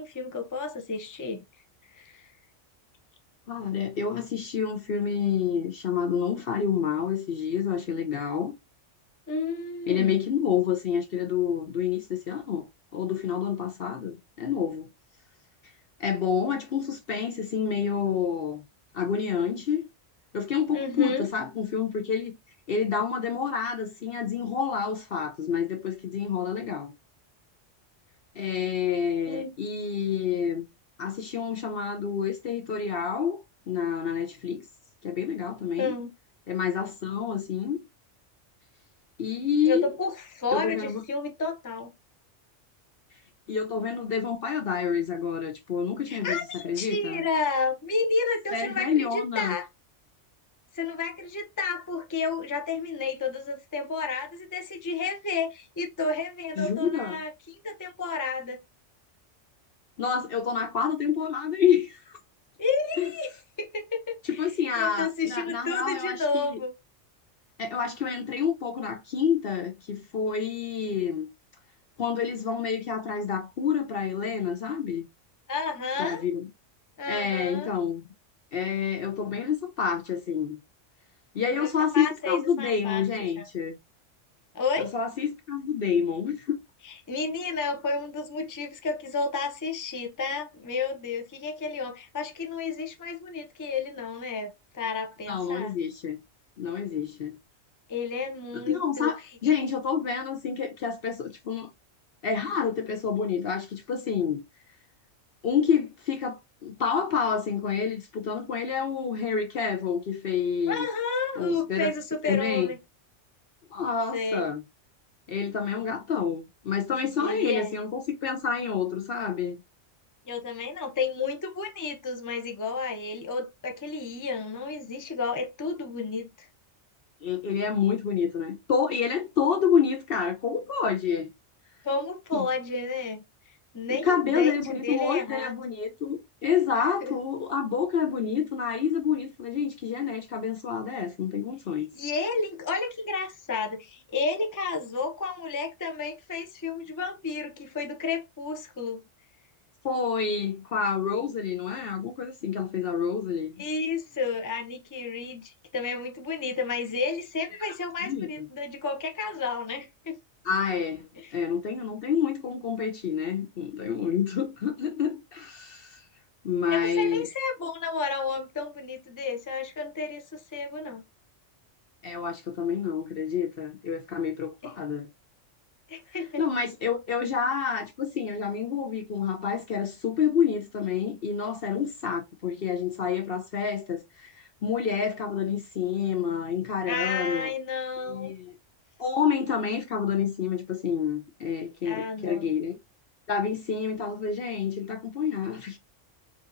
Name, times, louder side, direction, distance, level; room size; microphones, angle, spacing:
voice 1, 0.0-1.4 2.0-2.3 9.3-10.2 20.7-21.3 29.3-29.5 35.8-36.1 39.7-41.9 46.1-49.7 50.7-58.6 62.6-63.3 63.6-64.4 64.8-66.7 75.5-76.2 77.0-77.7 81.6-83.4 84.5-84.9 87.1-95.7 97.9-99.1 99.4-99.5 110.7-112.8 114.1-114.4 117.2-117.7 120.3-126.3 131.8-133.2 133.7-135.6 137.0-137.2 141.9-149.0 153.6-160.2 161.2-161.3 166.7-171.0 174.6-174.7 175.9-176.4 186.9-188.3 191.8-192.5, left 4 dB, 20° left, 0.6 m, -31 dB
voice 2, 3.5-8.5 9.9-12.7 12.9-14.9 16.0-18.6 18.9-19.9 20.3-22.3 22.7-26.9 28.4-30.7 31.0-33.4 33.7-34.6 35.0-35.9 36.5-37.9 39.2-39.9 40.5-41.0 43.5-46.4 46.6-47.3 48.5-49.6 56.6-57.2 60.0-62.2 63.0-63.1 64.2-66.6 67.6-71.3 72.0-75.1 76.0-76.5 77.1-78.0 78.5-80.6 81.3-83.8 84.7-86.6 95.3-96.2 96.6-97.4 98.5-101.7 102.2-104.4 105.4-110.9 111.4-111.9 112.2-112.7 113.7-114.6 115.3-119.6 127.2-131.3 132.3-132.5 133.9-141.9 149.8-153.6 157.5-157.6 158.0-158.5 160.4-166.0 166.4-167.3 172.0-175.1 176.4-187.5 188.1-188.5 189.0-192.8 193.3-195.8, left 7 dB, 60° left, 0.7 m, -28 dB
5.0 x 2.9 x 2.5 m
omnidirectional pair, 1.2 m